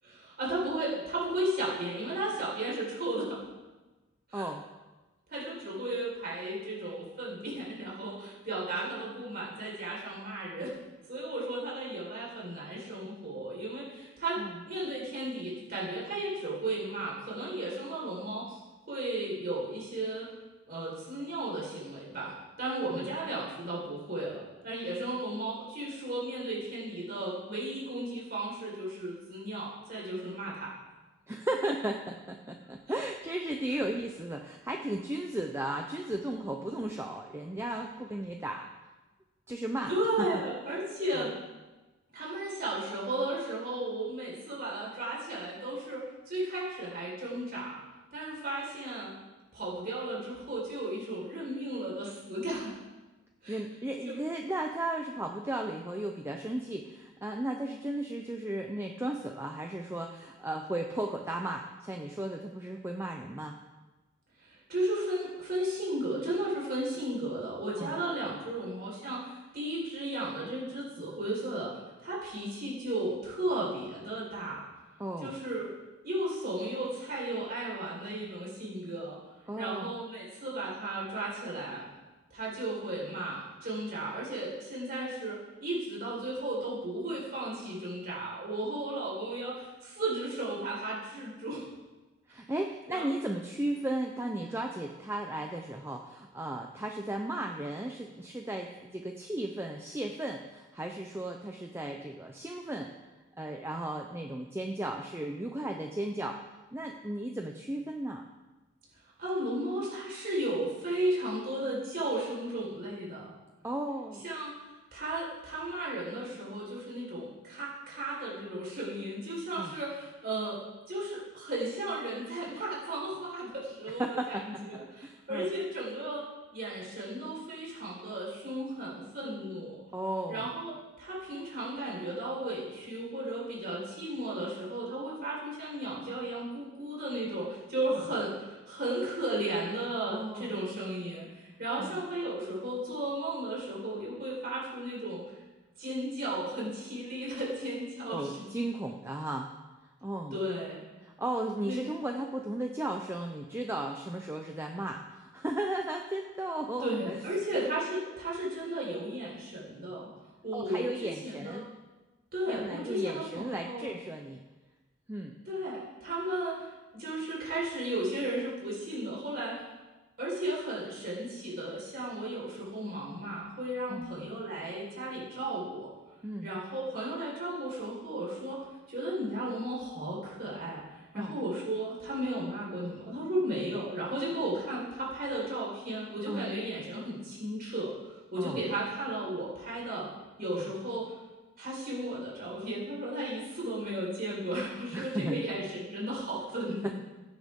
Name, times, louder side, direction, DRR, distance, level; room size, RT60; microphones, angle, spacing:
voice 1, 0.0-3.4 4.3-4.5 5.3-10.7 11.1-14.4 14.7-18.6 18.9-20.3 20.7-30.7 32.9-33.0 33.7-33.8 39.9-41.3 42.1-47.8 48.1-49.1 49.5-52.7 53.4-53.6 54.0-54.1 64.4-74.6 75.2-75.7 76.0-79.2 79.6-81.9 82.3-91.7 92.3-92.4 92.9-93.0 109.2-113.3 114.2-114.5 114.9-120.6 120.9-126.2 126.5-129.8 130.3-145.2 145.8-148.5 150.3-150.8 151.6-151.8 156.8-160.1 160.4-160.9 161.2-161.7 162.3-163.9 165.4-169.7 170.2-175.9 176.4-190.1 190.4-191.1 191.6-196.9, right 1 dB, 50° right, -5 dB, 4.7 m, -35 dB
voice 2, 4.3-4.6 14.4-14.6 22.9-23.1 31.3-38.7 39.5-39.9 40.2-40.3 41.2-41.3 53.5-63.6 67.8-68.0 75.0-75.4 79.5-79.9 92.3-102.9 103.4-106.4 106.7-108.2 113.6-114.2 119.6-119.7 124.0-124.6 125.0-125.5 129.9-130.5 137.9-138.0 140.1-140.5 141.8-142.0 148.1-149.5 150.0-150.4 151.0-157.2 160.5-161.7 162.5-164.4 165.1-165.3 173.9-174.1 176.2-176.5 181.1-181.4 186.3-186.4 188.4-188.6 194.9-195.4 196.8-196.9, right 1 dB, 10° right, 2 dB, 0.6 m, -35 dB
16.5 x 10.5 x 3.8 m, 1.1 s
head